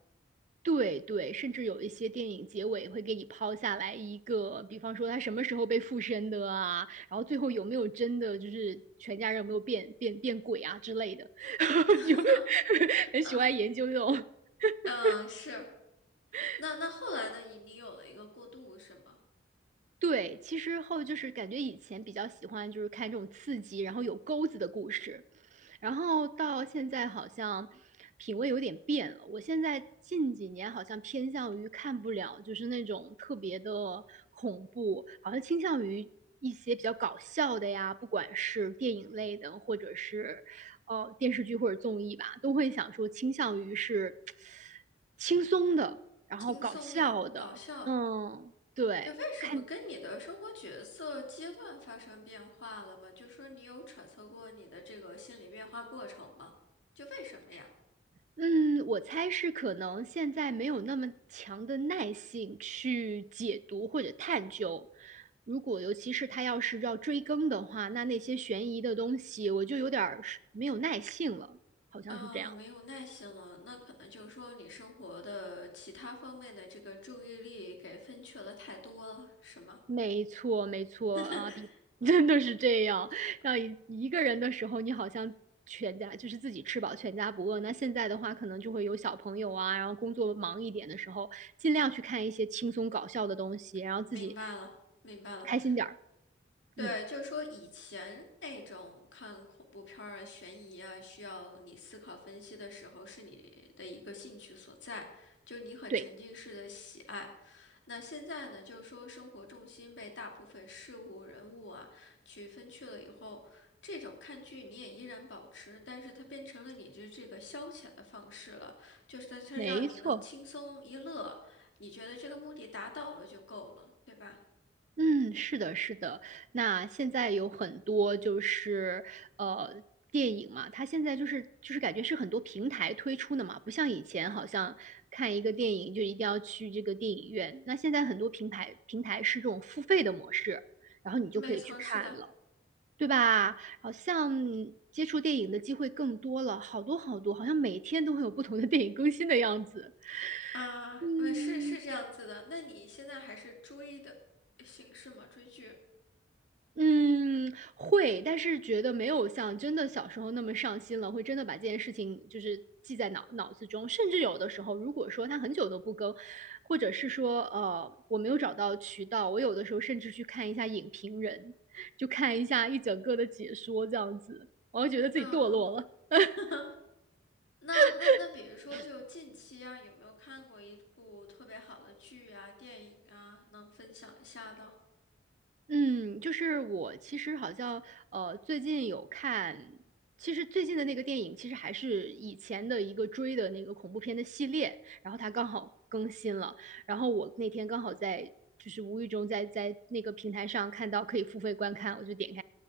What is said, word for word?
对对，甚至有一些电影结尾会给你抛下来一个，比方说他什么时候被附身的啊，然后最后有没有真的就是全家人有没有变变变鬼啊之类的，就很喜欢研究这种。嗯，是。那那后来呢？你你有了一个过渡是吗？对，其实后就是感觉以前比较喜欢就是看这种刺激，然后有钩子的故事，然后到现在好像品味有点变了。我现在近几年好像偏向于看不了，就是那种特别的恐怖，好像倾向于一些比较搞笑的呀，不管是电影类的，或者是呃电视剧或者综艺吧，都会想说倾向于是轻松的，然后搞轻松笑的，搞笑。嗯，对，对，为什么看跟你的生活角色阶段发生变化了吗？就说你有揣测过你的这个心理变化过程吗？就为什么呀？嗯，我猜是可能现在没有那么强的耐性去解读或者探究。如果尤其是他要是要追更的话，那那些悬疑的东西我就有点儿是没有耐性了，好像是这啊，样。没有耐心了，那可能就是说你生活的其他方面的这个注意力给分去了太多了，是吗？没错没错，啊，比真的是这样。让一一个人的时候，你好像全家就是自己吃饱全家不饿，那现在的话可能就会有小朋友啊，然后工作忙一点的时候，尽量去看一些轻松搞笑的东西，然后自己明白了，明白了。开心点儿。对，嗯。就是说以前那种看恐怖片儿啊、悬疑啊，需要你思考分析的时候，是你的一个兴趣所在，就你很沉对。浸式的喜爱。那现在呢，就是说生活重心被大部分事物、人物啊去分去了以后，这种看剧你也依然保持，但是它变成了你的这个消遣的方式了，就是它它让你能没错。轻松一乐，你觉得这个目的达到了就够了，对吧？嗯，是的是的。那现在有很多就是，呃，电影嘛，它现在就是就是感觉是很多平台推出的嘛，不像以前好像看一个电影就一定要去这个电影院，那现在很多平台平台是这种付费的模式，然后你就可以去没错，是的。看了。对吧？好像接触电影的机会更多了，好多好多，好像每天都会有不同的电影更新的样子。啊，呃，是是这嗯。样子的，那你现在还是追的形式吗？追剧？嗯，会，但是觉得没有像真的小时候那么上心了，会真的把这件事情就是记在脑脑子中。甚至有的时候，如果说它很久都不更，或者是说，呃，我没有找到渠道，我有的时候甚至去看一下影评人，就看一下一整个的解说这样子，我会觉得自己堕嗯。落了。那那那比如说就近期啊，有没有看过一部特别好的剧啊、电影啊，能分享一下的？嗯，就是我其实好像，呃，最近有看其实最近的那个电影其实还是以前的一个追的那个恐怖片的系列，然后它刚好更新了。然后我那天刚好在就是无意中在在那个平台上看到可以付费观看，我就点开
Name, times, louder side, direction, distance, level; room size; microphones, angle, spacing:
voice 1, 0.6-14.3 14.6-14.8 15.0-15.1 16.3-16.6 20.0-25.2 25.6-27.7 28.0-29.8 30.1-36.1 36.4-44.1 44.4-44.8 45.2-46.0 46.3-47.5 47.9-48.5 48.8-49.1 49.4-49.6 58.4-71.6 71.9-72.5 79.9-81.5 82.0-85.3 85.7-94.3 95.5-95.9 96.8-96.9 105.9-106.0 119.6-120.2 125.0-129.8 130.1-140.6 141.0-142.3 143.0-150.6 151.0-151.8 156.8-162.6 162.9-174.5 174.7-175.8 176.1-176.4 177.7-178.2 178.7-178.8 185.7-189.7 190.2-198.3 198.7-202.4, right 4 dB, 40° right, 0.4 m, -32 dB
voice 2, 11.9-12.4 13.2-13.4 14.9-15.7 16.3-19.2 46.5-47.1 47.4-47.9 49.0-56.5 57.0-57.7 72.1-79.8 81.1-81.8 94.1-94.7 95.0-95.7 96.8-99.5 99.7-103.4 103.7-124.4 141.3-142.2 150.5-154.1 154.6-155.7 175.2-175.7 176.4-176.6 177.6-184.7, left 2 dB, 85° left, 2.6 m, -44 dB
17.5 x 9.0 x 4.9 m
head